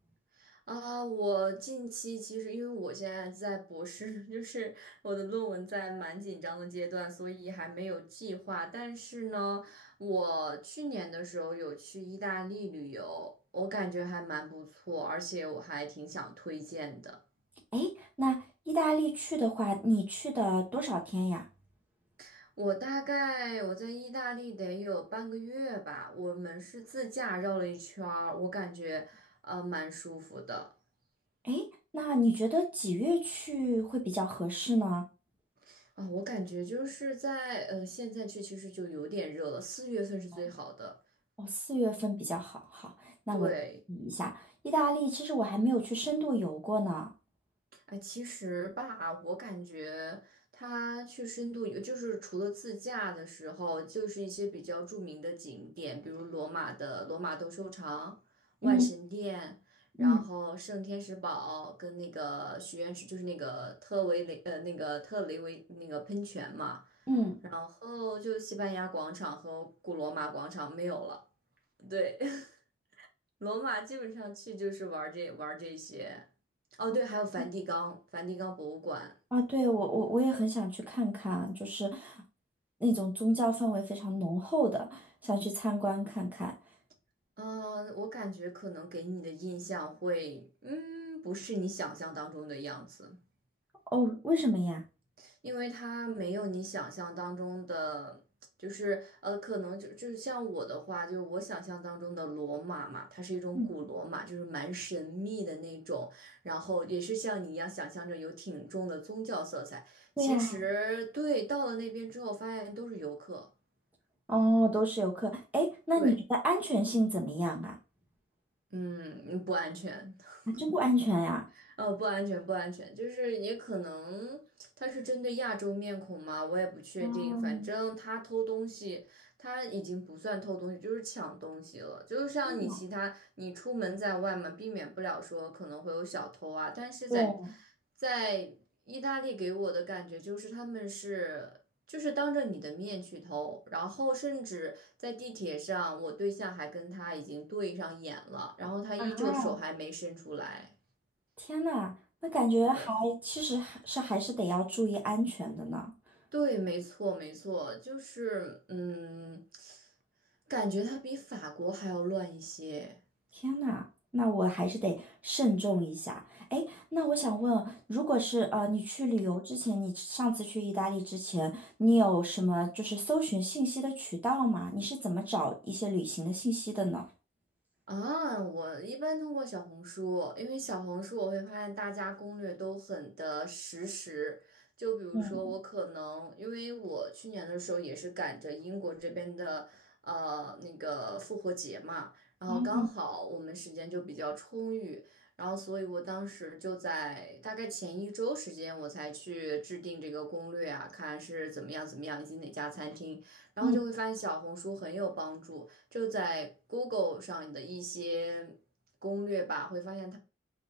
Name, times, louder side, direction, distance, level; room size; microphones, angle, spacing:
voice 1, 0.4-17.2 22.2-30.7 35.7-40.9 43.3-43.8 47.9-50.2 50.5-58.1 58.6-59.6 60.0-66.8 67.5-71.2 71.8-72.5 73.0-73.1 73.4-76.2 76.8-79.1 87.4-93.2 95.2-98.2 98.6-113.5 116.0-116.1 118.7-120.4 121.8-124.4 124.8-137.3 138.0-138.6 138.9-141.5 141.9-150.7 152.7-152.9 156.3-159.8 160.5-163.0 177.9-208.5 209.0-210.2, right 2 dB, 55° right, 0.8 m, -37 dB
voice 2, 17.7-18.4 18.7-21.4 31.4-31.6 31.9-35.0 41.4-43.5 43.9-47.1 58.6-58.9 60.0-60.2 67.1-67.3 79.3-82.2 82.8-86.5 93.9-94.8 103.5-103.7 110.2-110.5 114.3-117.8 120.5-121.4 127.0-127.7 132.5-132.8 137.1-137.5 149.0-149.5 151.4-151.9 152.2-155.9 163.3-163.8 164.1-177.0 185.1-185.5 192.5-192.9 203.6-203.8, right 1 dB, 10° right, 0.8 m, -30 dB
3.3 x 2.6 x 3.9 m
head